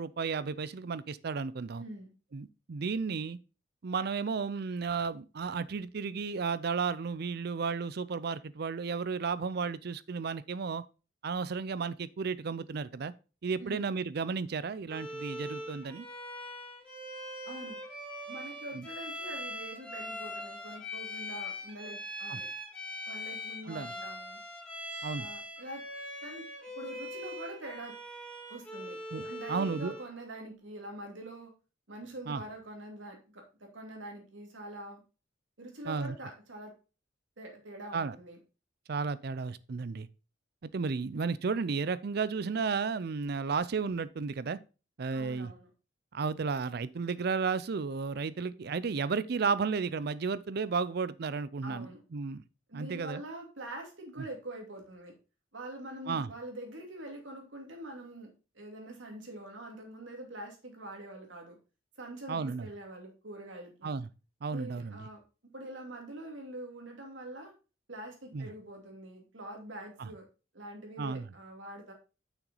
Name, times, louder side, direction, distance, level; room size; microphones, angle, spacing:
voice 1, 0.0-1.8 2.3-3.4 3.8-10.8 11.2-13.1 13.4-16.1 18.7-18.9 22.3-22.4 23.7-23.9 25.0-25.3 29.1-30.0 32.3-32.4 35.9-36.1 37.9-38.2 38.9-40.1 40.6-44.6 45.0-45.5 46.1-52.4 52.7-53.2 56.1-56.3 62.3-62.6 63.8-64.1 64.4-65.1 68.3-68.5 70.0-70.1 71.0-71.2, right 5 dB, 55° right, 0.5 m, -33 dB
voice 2, 1.8-2.1 13.6-13.9 17.5-17.8 18.3-22.5 23.1-24.4 25.2-25.8 26.2-26.5 26.8-28.0 28.5-29.0 29.2-31.5 31.9-35.0 35.6-36.7 37.4-38.4 45.1-45.7 51.6-52.0 52.7-55.1 55.5-58.3 58.5-61.6 62.0-63.9 64.5-65.2 65.5-67.5 67.9-70.3 70.5-71.9, right 1 dB, 80° right, 2.5 m, -44 dB
Bowed string instrument, 14.9-30.1, left 1 dB, 5° left, 2.4 m, -41 dB
6.5 x 6.1 x 3.9 m
head